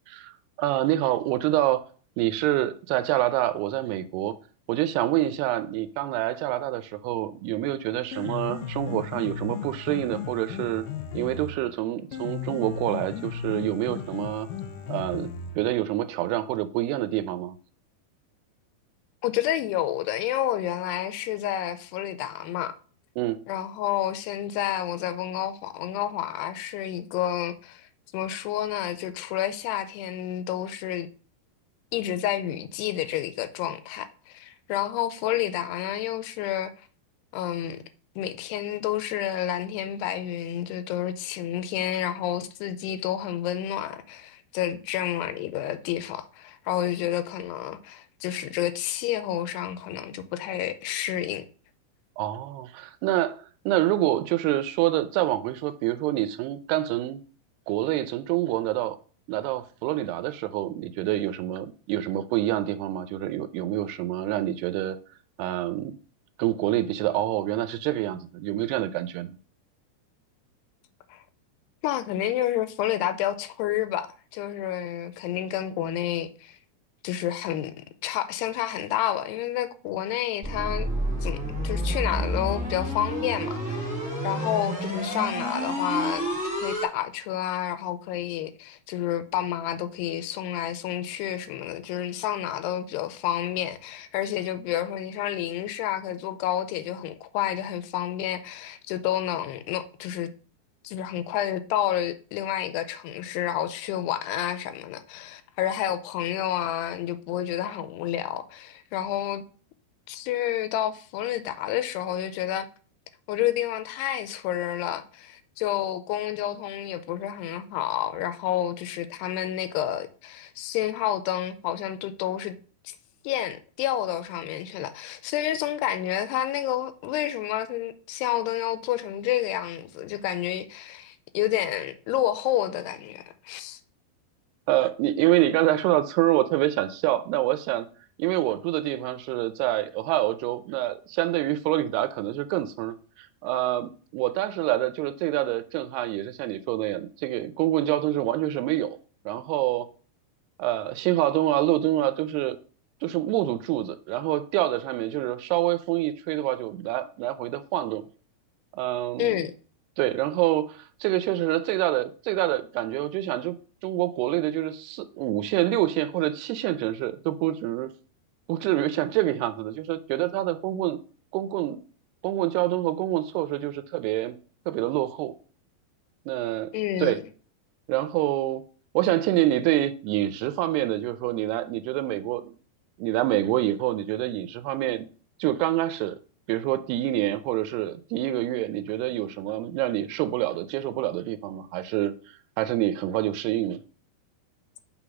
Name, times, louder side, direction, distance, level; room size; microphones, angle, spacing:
voice 1, 0.6-1.8 2.2-4.3 4.7-10.9 11.1-14.5 14.9-15.3 15.6-17.6 23.2-23.4 52.2-57.2 57.7-59.0 59.3-65.0 65.4-66.0 66.4-69.4 134.7-137.9 138.2-149.0 149.3-149.9 150.6-152.6 153.0-158.0 158.7-159.4 160.0-163.6 163.8-167.9 168.5-171.0 171.3-171.8 172.2-174.4 174.7-175.3 176.3-176.7 177.0-177.2 177.9-178.6 179.0-182.5 183.0-185.1 185.4-186.2 186.5-192.1 192.6-193.8, right 15 dB, 85° right, 2.6 m, -26 dB
Piano, 7.9-15.9, left 7 dB, 75° left, 2.1 m, -35 dB
voice 2, 19.2-22.8 23.5-31.1 31.9-36.7 37.3-37.8 38.2-51.4 71.1-71.2 71.8-74.1 74.3-76.6 77.0-80.9 81.2-81.4 81.6-83.9 84.2-86.3 86.6-100.3 100.8-109.4 110.1-112.7 113.3-122.6 122.8-123.0 123.2-133.8 159.2-159.5 176.7-177.2, left 12 dB, 90° left, 2.7 m, -29 dB
Squarewave Build-up, 80.4-86.8, equal, 5° right, 0.7 m, -29 dB
6.0 x 4.0 x 5.9 m
omnidirectional pair, 4.6 m